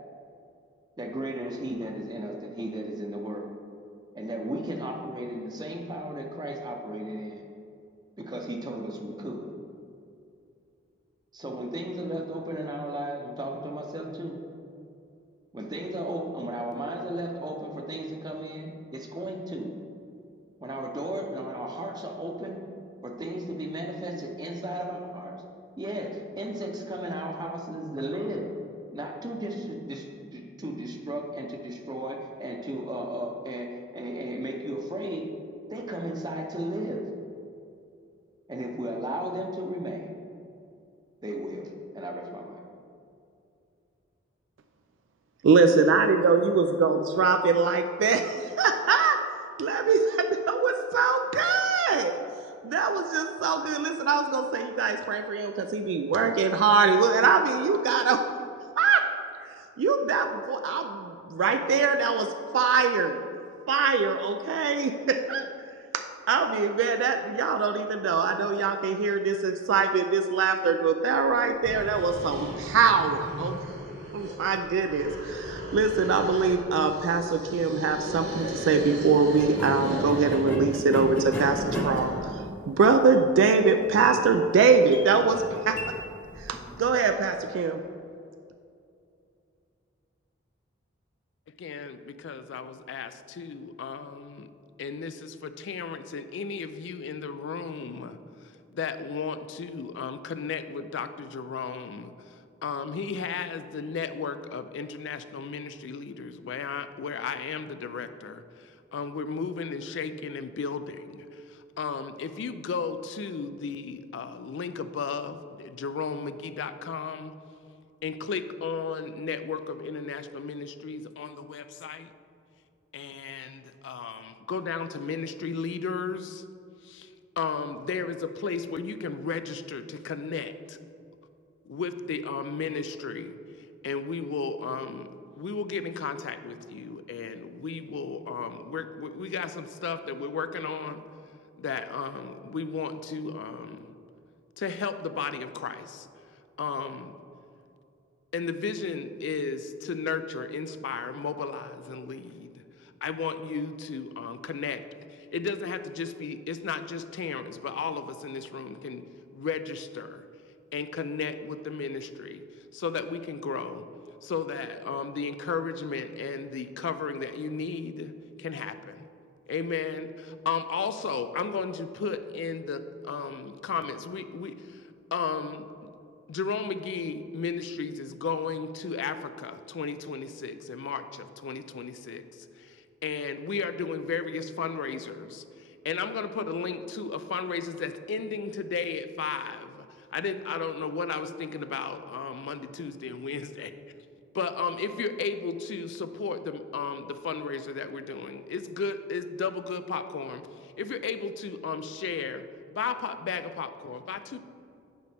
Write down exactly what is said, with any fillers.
that greater is he that is in us than he that is in the world. And that we can operate in the same power that Christ operated in because he told us we could. So when things are left open in our lives, I'm talking to myself too. When things are open, when our minds are left open for things to come in, it's going to. When our door, when our hearts are open for things to be manifested inside of our hearts, yes, insects come in our houses to live, not to dis, dis, to destruct and to destroy and to uh, uh and, and, and make you afraid. They come inside to live, and if we allow them to remain, they will. And I rest my mic. Listen, I didn't know you was gonna drop it like that. Let me. That was so good. That was just so good. Listen, I was gonna say you guys pray for him because he be working hard, and I mean you gotta. You that I'm right there. That was fire, fire. Okay. I mean, man, that y'all don't even know. I know y'all can hear this excitement, this laughter, but that right there, that was some power. Okay. My goodness. Listen, I believe uh, Pastor Kim has something to say before we um, go ahead and release it over to Pastor Trump. Brother David, Pastor David, that was... Go ahead, Pastor Kim. Again, because I was asked to, um, and this is for Terrence and any of you in the room that want to um, connect with Doctor Jerome. Um, he has the network of international ministry leaders where I, where I am the director. Um, we're moving and shaking and building. Um, if you go to the uh, link above, jerome mcgee dot com, and click on Network of International Ministries on the website, and um, go down to Ministry Leaders, um, there is a place where you can register to connect with the um, ministry, and we will um, we will get in contact with you, and we will um, we're, we got some stuff that we're working on that um, we want to um, to help the body of Christ, um, and the vision is to nurture, inspire, mobilize, and lead. I want you to um, connect. It doesn't have to just be. It's not just Terrence, but all of us in this room can register and connect with the ministry so that we can grow, so that um, the encouragement and the covering that you need can happen. Amen. Um, also, I'm going to put in the um, comments, we, we, um, Jerome McGee Ministries is going to Africa twenty twenty-six, in March of twenty twenty-six. And we are doing various fundraisers. And I'm gonna put a link to a fundraiser that's ending today at five. I didn't. I don't know what I was thinking about um, Monday, Tuesday, and Wednesday. But um, if you're able to support the um, the fundraiser that we're doing, it's good. It's double good popcorn. If you're able to um, share, buy a pop, bag of popcorn, buy two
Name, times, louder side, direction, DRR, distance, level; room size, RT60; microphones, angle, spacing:
voice 1, 1.0-3.5 4.1-7.4 8.2-9.5 11.3-14.4 15.5-19.8 20.6-22.6 23.0-25.4 25.8-28.5 28.9-35.3 35.7-37.0 38.5-40.2 41.2-42.6, right 1 dB, 20° right, 2 dB, 0.6 m, -35 dB
voice 2, 45.4-49.2 49.6-52.1 52.6-58.2 58.8-59.0 59.8-62.3 62.5-63.2 63.7-65.5 65.9-73.5 74.1-82.2 82.7-85.8 86.5-87.8, right 5 dB, 85° right, 8 dB, 0.3 m, -23 dB
sound 1, 71.2-71.3 71.6-82.4, right 1 dB, 60° right, 1.3 m, -37 dB
sound 2, 78.2-78.5 79.3-86.8, equal, 10° left, 0.7 m, -36 dB
voice 3, 91.6-94.5 94.8-117.3 118.0-122.1 122.9-126.4 126.8-127.1 127.4-130.8 131.7-133.4 133.8-135.1 135.4-141.0 141.6-143.9 144.6-146.1 146.6-147.1 148.3-154.8 155.1-159.0 159.3-160.2 160.7-162.4 162.7-163.8 164.2-168.1 168.4-169.0 169.5-174.8 175.1-175.9 176.3-182.2 182.6-185.4 185.8-189.9 190.1-193.7 194.3-202.4 202.7-204.4, left 5 dB, 75° left, 12 dB, 0.4 m, -34 dB
9.3 x 5.1 x 3.4 m, 2.5 s
head